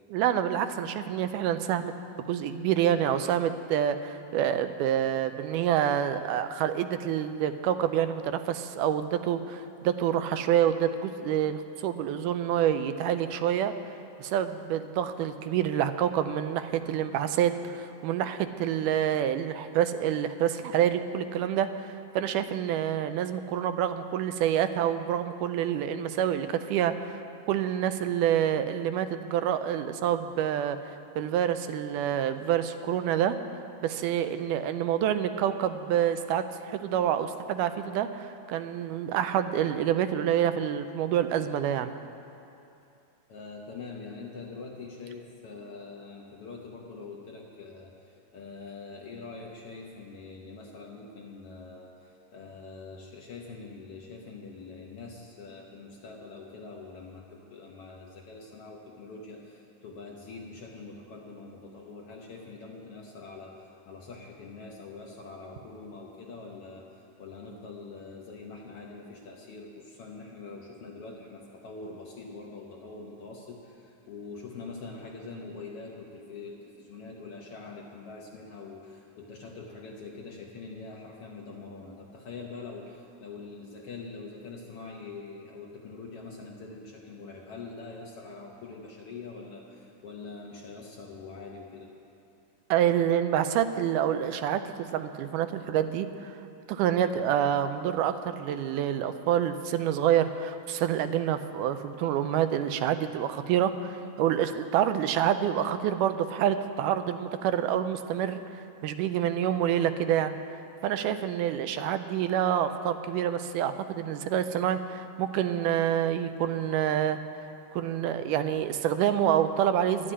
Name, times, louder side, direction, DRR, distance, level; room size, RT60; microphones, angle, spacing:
voice 1, 0.1-1.9 2.3-13.7 14.2-27.2 27.5-33.4 33.8-41.9 92.7-96.3 96.7-108.4 108.8-110.4 110.8-117.2 117.7-120.1, right 10 dB, 90° right, 10 dB, 2.2 m, -27 dB
voice 2, 43.3-91.9, left 4 dB, 65° left, -1 dB, 1.5 m, -44 dB
11.5 x 7.6 x 9.7 m, 2.7 s
omnidirectional pair, 3.6 m